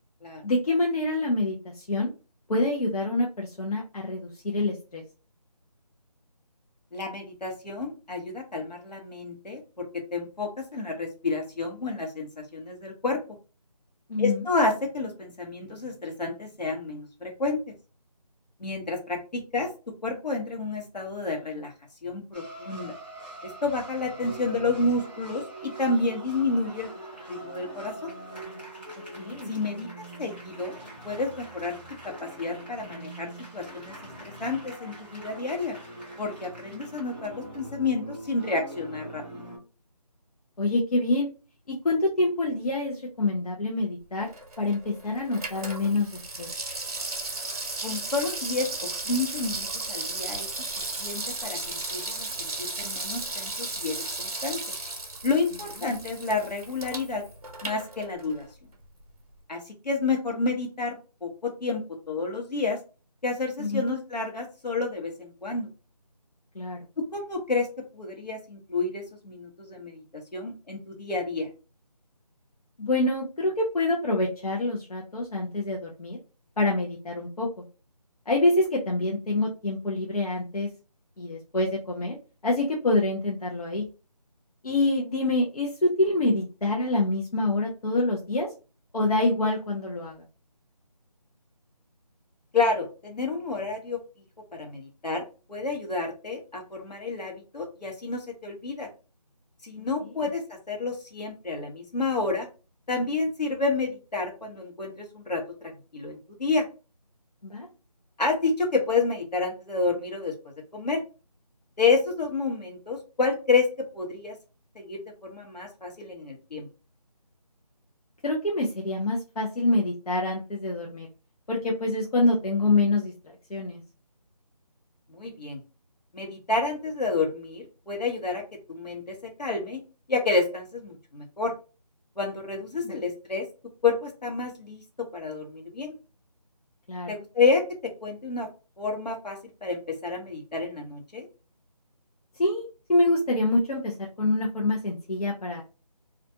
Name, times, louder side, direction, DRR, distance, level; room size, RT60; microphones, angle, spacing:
voice 1, 0.4-2.1 2.5-5.0 14.1-14.4 29.2-29.5 40.6-41.3 41.7-44.3 44.6-46.5 55.8-55.9 63.6-63.8 66.5-66.8 72.8-76.2 76.6-77.5 78.3-80.7 81.2-82.2 82.4-83.9 84.6-88.5 88.9-90.2 107.4-107.7 118.2-121.1 121.5-123.1 123.5-123.8 132.7-133.0 136.9-137.1 142.4-145.6, left 2 dB, 65° left, -2 dB, 0.7 m, -26 dB
voice 2, 6.9-9.9 10.1-13.2 14.2-17.7 18.6-19.7 20.0-21.7 22.0-22.9 23.4-28.1 29.5-30.8 31.0-31.7 32.2-35.7 36.2-39.4 47.8-48.7 49.0-50.5 51.0-52.5 52.8-54.6 55.2-57.2 57.6-58.4 59.5-60.9 61.2-62.8 63.2-65.7 67.1-67.7 67.9-70.0 70.3-71.5 92.5-94.0 94.5-95.2 95.5-98.9 99.6-100.4 100.7-102.5 102.9-106.6 108.2-110.3 110.7-111.0 111.8-113.7 113.9-114.3 114.7-116.7 125.1-125.6 126.1-128.4 128.7-129.8 130.1-131.5 132.2-133.5 133.8-135.9 137.1-138.5 138.8-141.2, left 3 dB, 85° left, 2 dB, 1.1 m, -29 dB
Sessão de Filme, 22.3-39.6, right 1 dB, 15° left, 0.9 m, -43 dB
Water tap faucet / Sink (filling or washing), 44.2-58.5 58.8-58.9, right 2 dB, 60° right, 0.7 m, -35 dB
2.4 x 2.2 x 2.7 m, 0.33 s
figure-of-eight pair, 175°, 21 cm